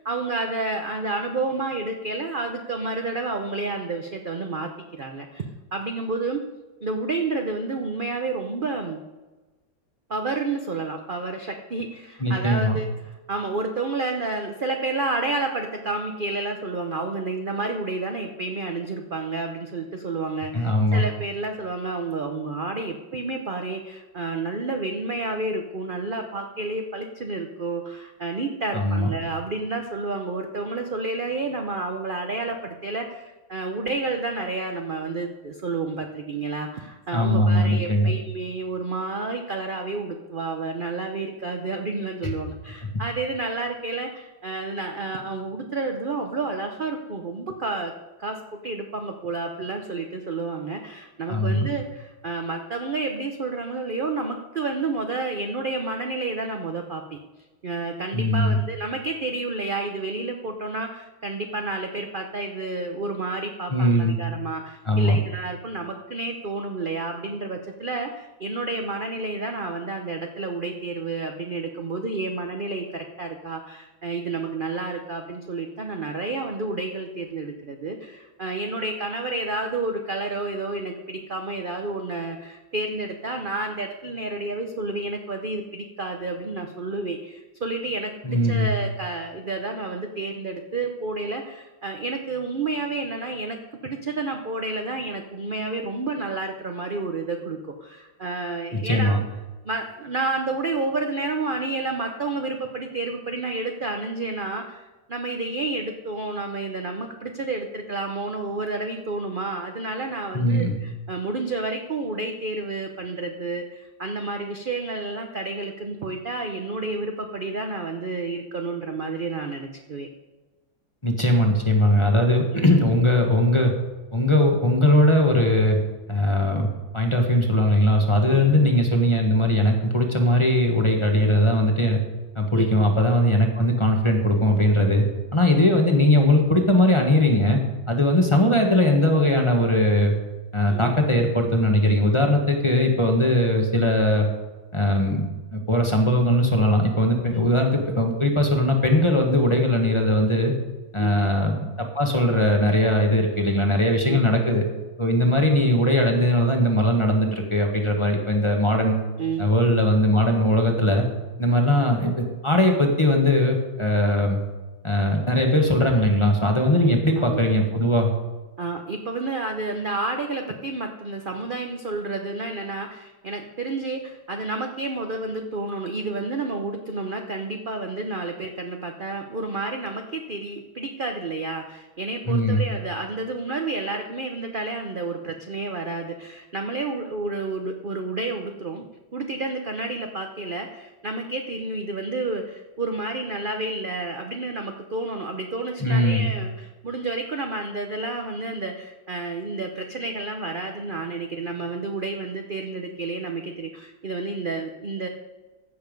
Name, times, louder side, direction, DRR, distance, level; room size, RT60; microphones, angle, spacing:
voice 1, 0.0-5.5 5.7-6.4 6.8-9.0 10.1-47.9 48.2-57.2 57.6-93.6 93.8-99.2 99.6-104.8 105.1-120.1 122.5-122.7 128.2-128.7 132.5-132.7 138.1-138.2 140.7-140.9 147.3-147.5 151.0-151.4 154.0-154.3 159.2-159.6 166.7-167.4 168.6-188.8 189.1-205.1, right 3 dB, 45° right, 4 dB, 0.7 m, -30 dB
voice 2, 12.2-12.8 20.5-21.0 28.7-29.1 37.1-38.1 51.3-51.7 58.1-58.5 63.7-64.2 64.8-65.2 88.2-88.7 98.7-99.2 110.3-110.7 121.0-123.7 124.1-125.8 126.1-126.7 126.9-132.0 132.3-135.0 135.3-137.6 137.9-140.1 140.5-144.3 144.7-145.3 145.5-150.5 150.9-154.6 155.0-158.9 159.4-161.1 161.4-164.4 164.8-168.1 182.3-182.7 195.8-196.3, left 1 dB, 15° left, 2 dB, 1.4 m, -20 dB
15.0 x 7.0 x 5.3 m, 1.2 s
omnidirectional pair, 2.0 m